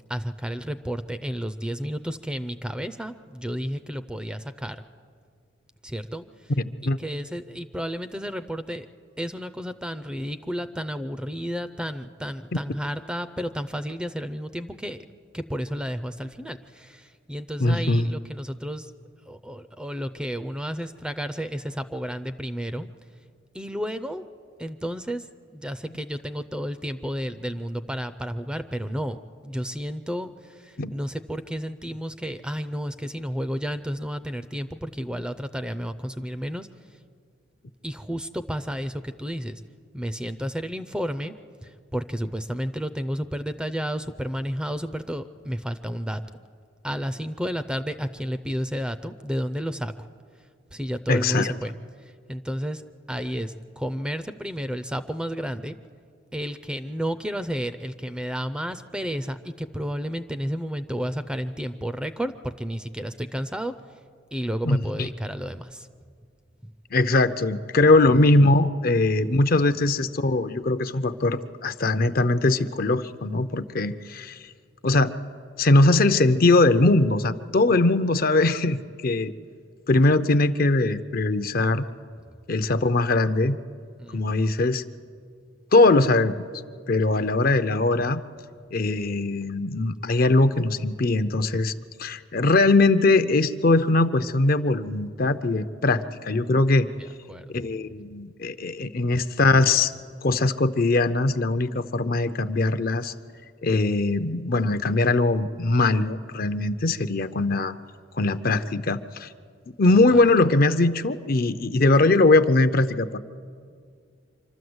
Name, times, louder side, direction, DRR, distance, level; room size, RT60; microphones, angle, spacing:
voice 1, 0.1-4.8 5.8-6.3 6.8-8.9 9.2-15.0 15.3-18.9 19.3-22.9 23.5-24.2 24.6-25.3 25.5-29.2 29.4-36.7 37.8-39.6 39.9-41.4 41.6-46.2 46.8-50.1 50.7-51.7 52.3-55.8 56.3-63.7 64.3-65.9 84.0-84.2 87.1-87.3 97.0-97.5 109.9-110.2, equal, 5° right, 12 dB, 0.5 m, -31 dB
voice 2, 17.6-18.1 30.8-30.9 51.1-51.5 64.6-65.1 66.9-74.4 74.8-75.1 75.6-79.3 79.9-81.8 82.5-83.6 84.1-84.8 85.7-86.3 86.9-88.2 88.7-91.7 92.0-96.9 97.5-99.9 100.2-103.1 103.6-107.7 108.2-109.3 109.8-113.2, left 2 dB, 50° left, 11 dB, 0.6 m, -21 dB
25.5 x 13.0 x 7.9 m, 2.1 s
head